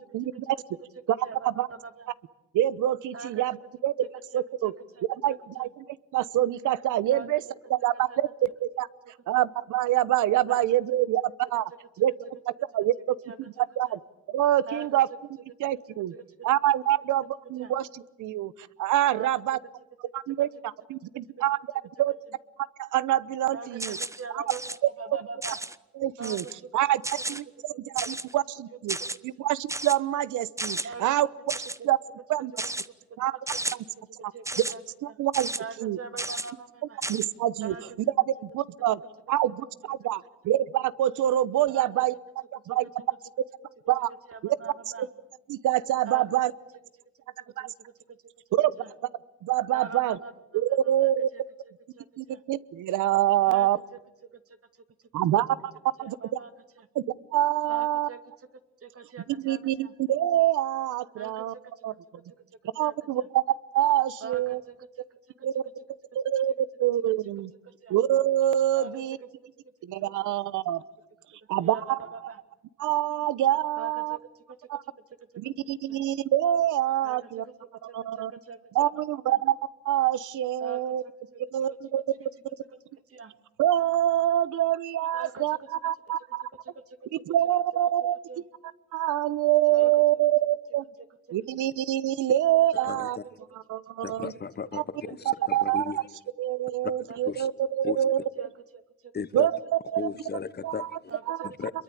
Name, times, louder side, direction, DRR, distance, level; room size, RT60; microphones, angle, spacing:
voice 1, 0.1-0.6 1.1-1.2 1.4-1.7 2.5-3.6 3.8-3.9 4.3-4.7 5.2-5.8 6.1-7.4 7.7-8.9 9.3-11.7 12.0-12.1 12.7-13.1 13.8-14.0 14.3-15.1 15.6-16.1 16.4-19.6 20.1-21.6 22.0-22.1 22.8-24.0 24.3-24.4 26.0-26.4 26.7-27.0 27.3-27.4 27.9-29.0 29.2-31.3 31.8-32.0 32.3-32.5 33.2-33.4 35.0-35.5 35.8-36.0 37.1-37.7 38.4-39.0 39.3-42.1 42.7-42.9 43.9-44.1 44.4-44.5 45.5-46.5 47.6-47.7 48.5-48.7 49.4-50.2 50.5-51.3 52.2-53.8 55.1-55.6 56.0-56.2 56.9-57.0 57.3-58.1 59.3-61.5 61.8-61.9 62.7-64.6 65.4-65.6 66.1-67.5 67.9-69.2 69.8-70.8 71.5-72.0 72.8-74.2 74.7-74.8 75.4-77.4 77.8-78.3 78.7-79.6 79.8-81.0 81.5-82.0 83.6-85.6 85.8-86.4 87.3-88.2 88.9-90.8 91.3-93.2 93.7-94.3 94.7-94.8 95.5-96.0 96.4-98.2 99.3-100.0 100.6-100.9 101.3-101.5, right 13 dB, 80° right, 17 dB, 1.0 m, -25 dB
voice 2, 1.1-2.1 3.1-3.4 4.3-4.4 4.9-5.4 7.1-8.5 10.5-10.7 12.7-12.8 13.2-14.0 14.7-14.9 16.1-16.2 17.6-17.7 19.1-19.3 20.4-20.5 23.5-25.6 26.2-26.7 30.8-31.1 33.0-33.1 34.2-34.8 35.1-35.2 35.5-37.0 37.6-37.8 39.4-39.5 41.7-42.0 42.7-42.8 44.3-45.1 46.1-46.3 47.5-47.7 48.1-48.2 48.8-48.9 49.7-51.4 51.9-52.4 53.5-54.0 54.3-54.6 56.0-56.5 56.8-56.9 57.7-58.2 58.8-59.9 61.1-61.9 62.6-63.3 64.2-65.0 67.6-67.9 68.8-69.3 70.0-70.3 71.6-72.4 73.8-74.2 74.5-74.9 75.9-76.0 77.0-77.5 77.9-78.6 78.9-79.3 80.6-81.4 82.9-83.3 85.1-85.7 86.6-87.0 88.3-88.4 89.7-90.0 92.7-93.2 95.0-95.5 97.1-97.2 98.4-99.1 99.9-100.0 101.1-101.6, right 5 dB, 50° right, 8 dB, 2.5 m, -43 dB
sound 1, 23.8-24.2 24.5-24.8 25.4-25.8 26.2-26.5 27.0-27.4 28.0-28.3 28.9-29.2 29.7-30.0 30.6-30.9 31.5-31.8 32.6-32.9 33.5-33.8 34.5-34.7 35.3-35.6 36.2-36.5 37.0-37.3, right 2 dB, 10° right, 1.0 m, -33 dB
voice 3, 92.9-93.2 94.0-96.0 97.3-97.5 97.8-98.0 99.1-99.5 100.0-100.8 101.4-101.7, left 6 dB, 35° left, 16 dB, 1.1 m, -35 dB
27.0 x 23.0 x 8.5 m, 0.97 s
cardioid pair, 90°, 30 cm